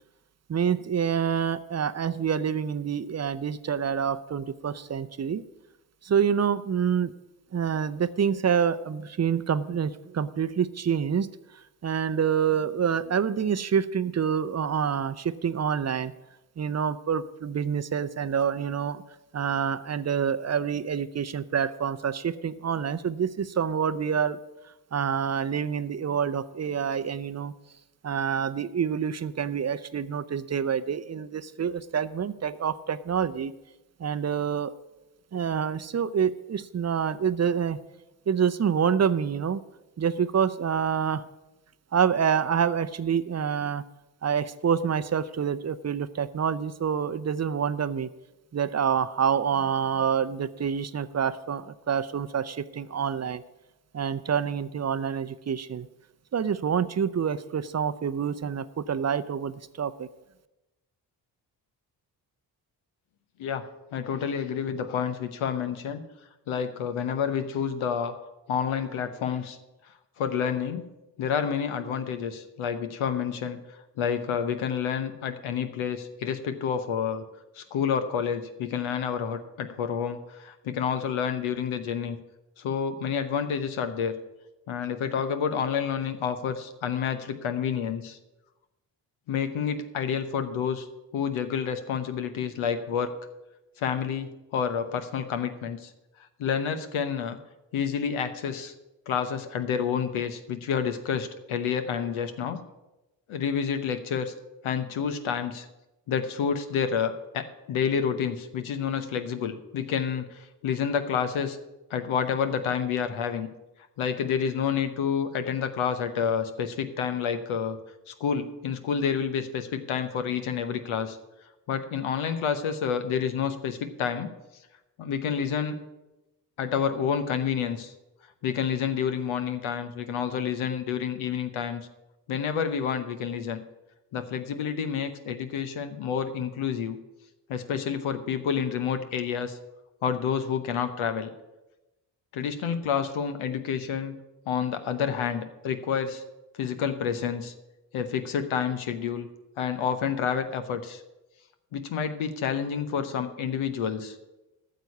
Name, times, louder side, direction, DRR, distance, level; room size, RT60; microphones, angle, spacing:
voice 1, 0.5-5.4 6.1-7.1 7.5-11.3 11.8-16.1 16.6-19.0 19.3-24.4 24.9-27.5 28.0-33.5 34.0-34.7 35.3-37.8 38.3-39.6 40.0-41.2 41.9-43.8 44.2-48.1 48.5-53.4 53.9-55.9 56.3-60.1, right 7 dB, 30° right, 13 dB, 0.7 m, -27 dB
voice 2, 63.9-66.0 66.5-68.2 68.5-69.6 70.2-70.8 71.2-73.6 74.0-77.2 77.6-82.2 82.6-84.1 84.7-88.2 89.3-90.9 91.1-93.1 93.8-95.9 96.4-97.4 97.7-98.7 99.1-102.6 103.3-104.3 104.6-105.7 106.1-111.6 111.9-113.5 114.0-117.8 118.1-121.2 121.7-124.3 125.0-125.7 126.6-127.9 128.4-131.9 132.3-133.6 134.1-137.0 137.5-139.6 140.0-141.3 142.3-144.2 144.5-146.2 146.6-147.5 147.9-149.3 149.6-151.0 151.7-154.2, left 7 dB, 70° left, 8 dB, 1.0 m, -29 dB
9.3 x 6.7 x 8.3 m, 1.0 s
hypercardioid pair, 40°, 50 cm